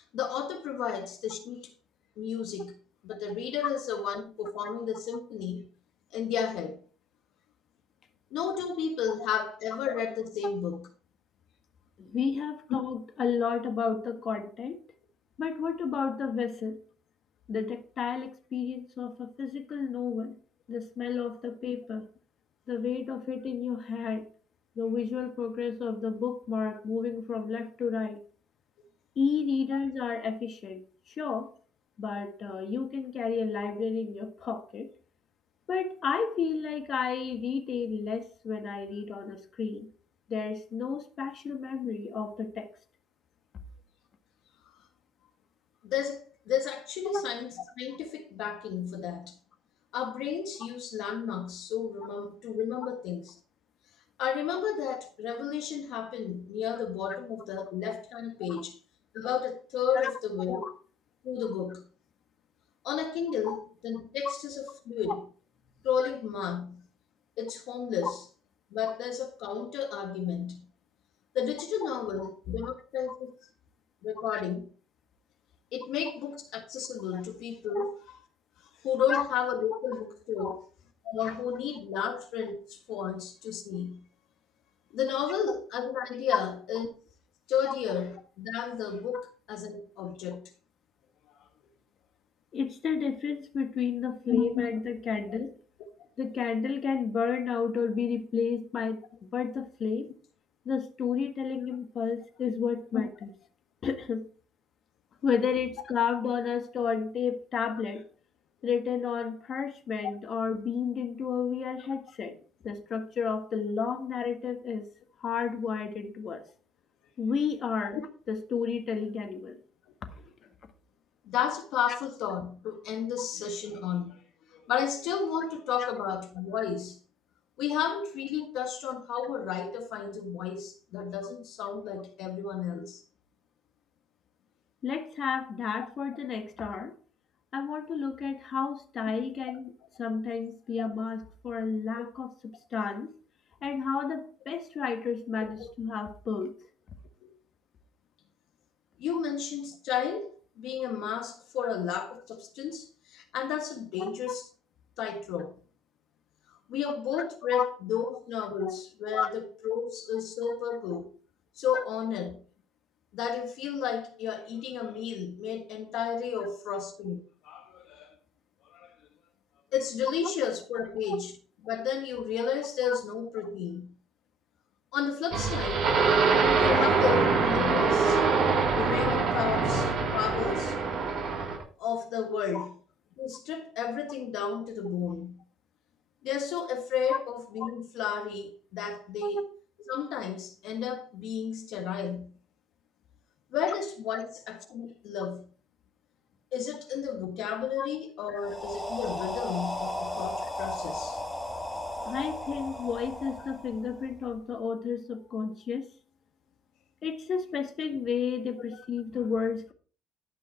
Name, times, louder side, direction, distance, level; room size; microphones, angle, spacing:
voice 1, 0.0-1.7 2.2-2.8 3.0-5.6 6.1-6.8 8.3-10.9 12.7-12.8 45.8-49.4 49.9-53.2 54.2-58.8 59.1-60.6 61.2-61.8 62.8-65.2 65.8-66.8 67.4-68.2 68.7-70.7 71.3-73.3 74.0-74.7 75.7-77.9 78.8-80.6 81.0-84.0 84.9-86.9 87.5-90.5 94.3-94.6 102.9-103.0 121.3-124.2 124.5-127.0 127.6-133.0 140.8-140.9 145.6-145.7 147.2-147.4 149.0-150.3 150.6-154.5 155.0-155.5 156.7-161.1 161.6-162.4 163.1-168.1 168.7-168.9 169.7-171.4 171.6-173.9 174.9-175.9 176.6-178.2 178.7-180.8 181.8-182.7 183.2-185.4 186.2-189.5 189.9-192.3 193.5-195.5 196.5-201.2 208.7-208.8, left 8 dB, 80° left, 1.5 m, -32 dB
voice 2, 12.0-14.8 15.4-16.8 17.5-20.3 20.7-22.1 22.7-24.3 24.8-28.2 29.2-31.5 32.0-34.9 35.7-39.9 40.3-42.7 59.9-60.1 60.5-60.7 63.4-63.6 64.3-64.4 65.1-65.2 68.0-68.1 72.2-72.3 74.3-74.4 77.1-77.2 77.8-77.9 79.1-79.2 80.4-80.6 86.8-86.9 87.7-87.8 89.1-89.2 92.5-95.5 96.2-100.1 100.7-103.3 103.8-104.3 105.2-108.0 108.6-112.4 112.6-114.9 115.2-116.4 117.2-118.0 118.3-119.6 125.8-125.9 134.8-136.9 137.5-139.7 140.0-142.3 142.7-143.1 143.6-146.6 154.0-154.4 156.8-156.9 157.5-158.1 158.6-158.7 159.1-159.3 159.7-159.8 161.7-161.8 171.1-171.2 172.8-173.0 182.5-182.7 187.1-187.2 189.2-189.3 197.8-197.9 198.3-198.4 202.0-205.9 207.0-209.7, left 6 dB, 50° left, 1.8 m, -32 dB
sound 1, 175.3-181.6, right 4 dB, 65° right, 6.0 m, -24 dB
sound 2, 198.4-204.3, left 1 dB, 10° left, 1.6 m, -36 dB
12.5 x 5.6 x 4.6 m
cardioid pair, 110°, 0 cm